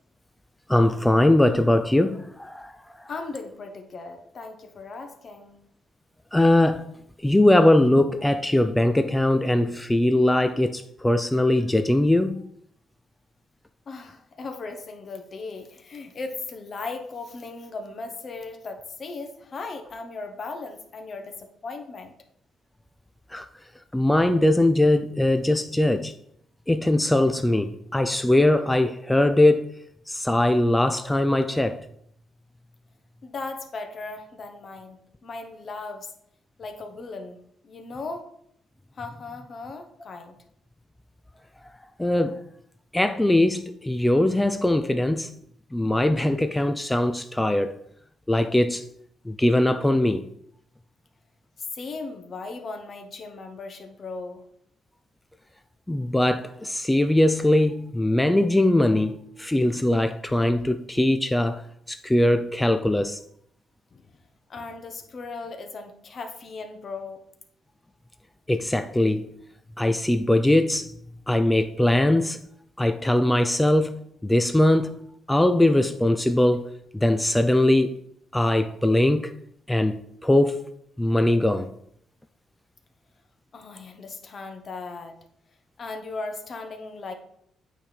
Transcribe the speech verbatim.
I'm fine. What about you? I'm doing pretty good. Thank you for asking. Uh, you ever look at your bank account and feel like it's personally judging you? Every single day. It's like opening a message that says, "Hi, I'm your balance and your disappointment." Mine doesn't ju- uh, just judge, it insults me. I swear I heard it sigh last time I checked. That's better than mine. Mine loves like a villain. You know? Ha ha ha, kind. Uh, at least yours has confidence. My bank account sounds tired, like it's given up on me. Same vibe on my gym membership, bro. But seriously, managing money feels like trying to teach a square calculus. And the squirrel is on caffeine, bro. Exactly. I see budgets, I make plans, I tell myself this month I'll be responsible, then suddenly I blink and poof, money gone. I understand that. And you are standing like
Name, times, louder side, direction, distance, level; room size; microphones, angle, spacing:
voice 1, 0.7-2.7 6.3-6.9 7.2-12.4 23.3-23.5 23.9-26.1 26.7-29.7 30.1-31.8 42.0-42.4 42.9-45.3 45.7-47.7 48.3-48.8 49.3-50.2 55.9-61.6 61.9-63.2 68.5-69.2 69.8-70.9 71.3-72.4 72.8-75.0 75.3-76.7 77.0-78.0 78.3-79.3 79.7-80.6 81.0-81.7, left 1 dB, 10° left, 0.4 m, -21 dB
voice 2, 3.1-5.6 13.9-22.1 33.2-36.1 36.6-37.4 37.6-38.2 38.9-40.3 51.7-54.4 63.9-64.1 64.5-67.2 83.5-85.2 85.8-87.1, left 3 dB, 45° left, 1.2 m, -37 dB
8.8 x 3.4 x 4.4 m
cardioid pair, 90°, 0 cm